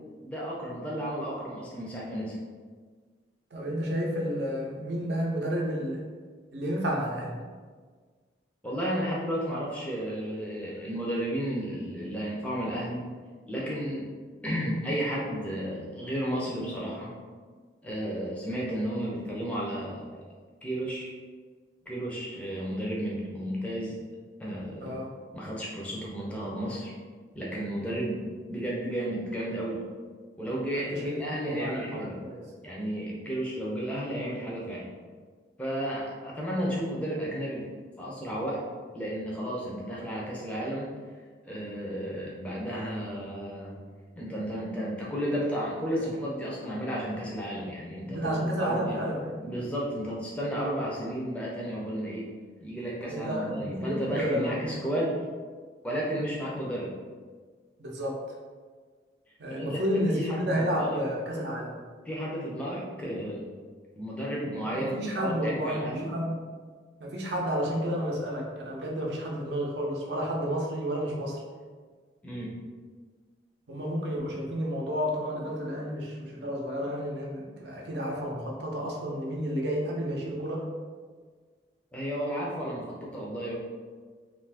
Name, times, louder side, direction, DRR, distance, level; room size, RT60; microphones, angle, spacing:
voice 1, 0.2-2.4 8.6-13.1 13.5-14.1 14.4-17.1 17.8-20.1 20.6-21.1 21.9-24.0 24.4-25.0 25.3-26.9 27.3-28.2 28.5-29.8 30.4-32.2 32.6-34.9 35.6-37.7 38.0-38.6 38.9-40.9 41.5-43.7 44.1-49.0 49.4-52.3 52.6-55.2 55.8-56.9 59.5-61.0 62.1-63.4 64.0-66.1 72.2-72.6 81.9-83.5, equal, 5° left, -5 dB, 0.4 m, -33 dB
voice 2, 3.5-6.0 6.5-7.4 24.8-25.1 30.7-32.4 48.1-49.4 53.1-54.5 57.8-58.2 59.4-61.8 64.7-66.4 67.0-71.4 73.7-80.7, equal, 70° right, -1 dB, 0.6 m, -31 dB
2.6 x 2.4 x 3.3 m, 1.5 s
head